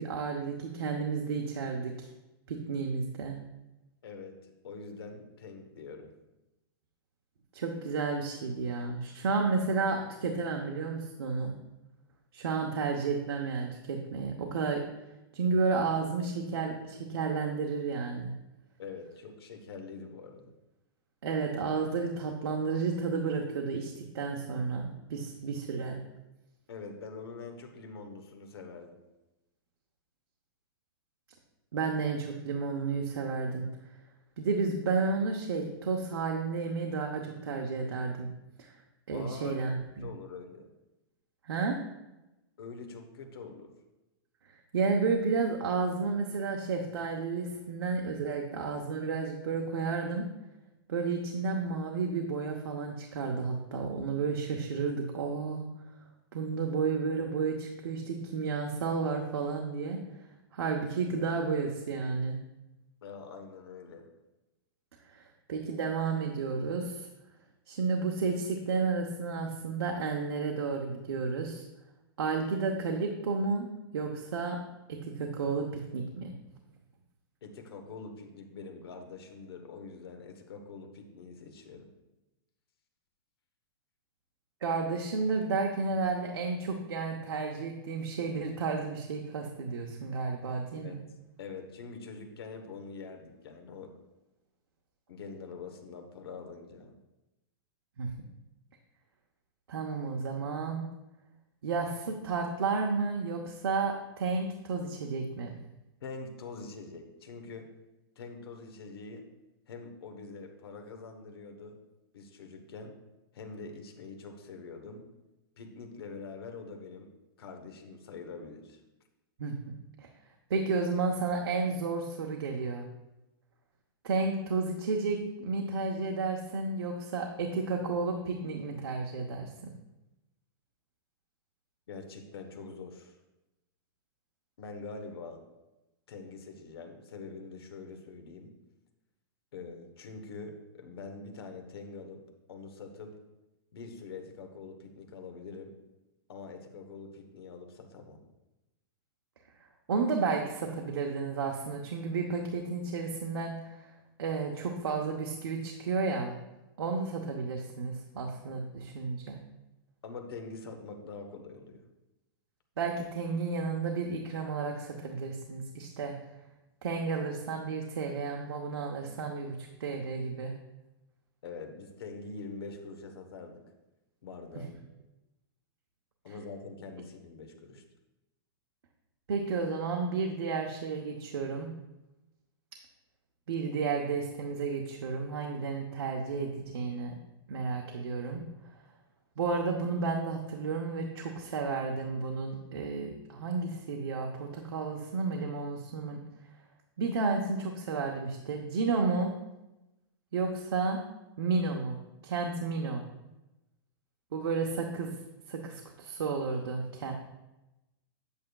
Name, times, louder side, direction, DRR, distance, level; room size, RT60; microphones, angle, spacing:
voice 1, 0.0-2.1 2.5-3.4 7.5-11.5 12.3-14.8 15.3-18.3 21.2-26.0 31.7-33.7 34.4-38.3 38.6-38.7 39.1-40.1 41.4-41.8 44.7-50.3 50.9-55.7 56.3-60.0 60.5-62.4 65.1-67.1 67.7-71.6 72.2-73.7 73.9-74.6 74.9-76.3 84.6-91.0 98.0-98.1 99.7-100.9 101.6-105.6 119.4-119.7 120.5-122.8 124.0-129.7 149.9-153.9 154.2-156.3 156.8-159.4 162.8-166.1 166.8-170.6 179.3-181.7 183.5-187.2 187.5-188.5 189.4-196.2 197.0-199.3 200.3-201.0 201.4-202.0 202.2-203.0 204.3-205.2 205.5-207.1, right 4 dB, 90° right, 1 dB, 0.9 m, -32 dB
voice 2, 4.0-6.1 18.8-20.5 26.7-29.0 39.1-39.6 40.0-40.7 42.6-43.7 63.0-64.1 77.4-81.9 90.7-91.0 91.4-94.0 95.1-97.0 106.0-107.7 108.2-109.3 109.7-111.8 112.1-113.0 113.3-115.1 115.6-117.1 117.4-118.8 131.9-133.1 134.6-135.4 136.1-138.5 139.5-142.2 142.5-143.2 143.7-145.7 146.3-148.2 160.0-161.8 171.4-173.6 174.2-174.7 176.2-177.8, left 4 dB, 75° left, 4 dB, 1.2 m, -44 dB
8.7 x 8.4 x 2.3 m, 0.98 s
hypercardioid pair, 170°, 13 cm